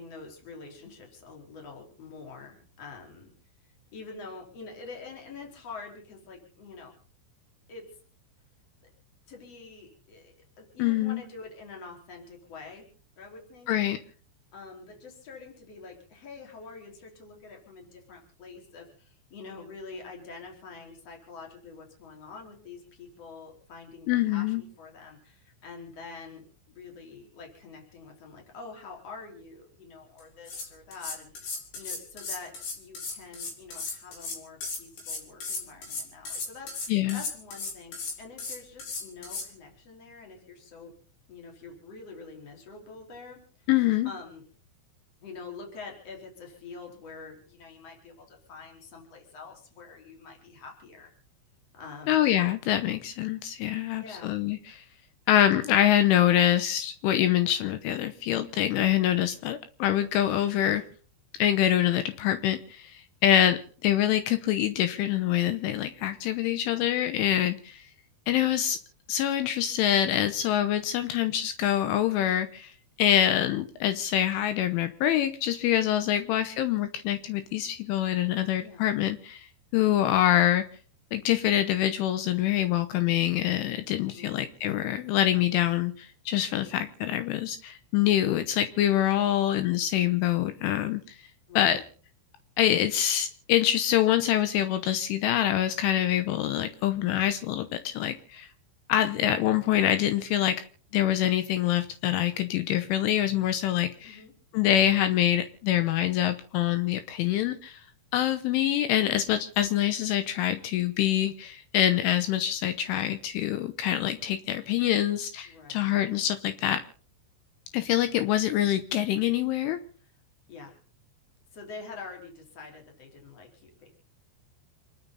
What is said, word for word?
those relationships a little more, um, even though, you know, it, and, and it's hard because, like, you know, it's to be, you mm. want to do it in an authentic way, I would think. Right. Um, but just starting to be like, hey, how are you? And start to look at it from a different place of, you know, really identifying psychologically what's going on with these people, finding mm-hmm. compassion for them, and then really like connecting with them, like, oh, how are you? You know, or this or that, and you know, so that you can, you know, have a more peaceful work environment in that way. So that's yeah. that's one thing. And if there's just no connection there, and if you're so, you know, if you're really, really miserable there, mm-hmm. um, you know, look at if it's a field where, you know, you might be able to find someplace else where you might be happier. Um, Oh yeah, that makes sense. Yeah, yeah. absolutely. Um, I had noticed what you mentioned with the other field thing. I had noticed that I would go over and go to another department, and they were like completely different in the way that they like acted with each other, and and I was so interested, and so I would sometimes just go over and and say hi during my break, just because I was like, well, I feel more connected with these people in another department who are like different individuals and very welcoming, and it didn't feel like they were letting me down just for the fact that I was new. It's like we were all in the same boat. Um, but I, it's interesting. So once I was able to see that, I was kind of able to like open my eyes a little bit to like, I, at one point I didn't feel like there was anything left that I could do differently. It was more so like they had made their minds up on the opinion of me, and as much as nice as I tried to be, and as much as I tried to kind of like take their opinions to Right. heart and stuff like that, I feel like it wasn't really getting anywhere. Yeah. So they had already decided that they didn't like you. ba-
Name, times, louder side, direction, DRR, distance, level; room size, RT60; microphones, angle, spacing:
voice 1, 0.0-3.3 3.9-6.9 7.7-7.9 9.3-12.9 13.2-13.7 14.5-40.9 41.3-43.7 44.0-44.4 45.2-51.1 51.7-52.2 53.9-54.4 66.6-66.9 78.6-78.9 84.1-84.5 86.6-86.8 91.5-91.8 104.0-104.3 109.7-109.8 115.5-115.9 120.5-120.8 121.5-124.0, left 4 dB, 30° left, 1 dB, 5.2 m, -46 dB
voice 2, 10.8-11.2 13.7-14.0 24.1-24.6 36.9-37.2 43.7-44.1 52.1-54.8 55.3-60.8 61.4-67.8 68.3-68.8 69.1-72.7 73.0-79.5 79.7-80.7 81.1-91.2 91.6-91.8 92.6-98.5 98.9-100.6 100.9-104.2 104.5-107.8 108.1-116.8 117.7-119.8, left 12 dB, 80° left, 10 dB, 3.2 m, -25 dB
sound 1, 30.2-30.3 30.5-39.5, left 3 dB, 60° left, 5.7 m, -36 dB
28.0 x 11.5 x 4.1 m, 0.42 s
omnidirectional pair, 5.9 m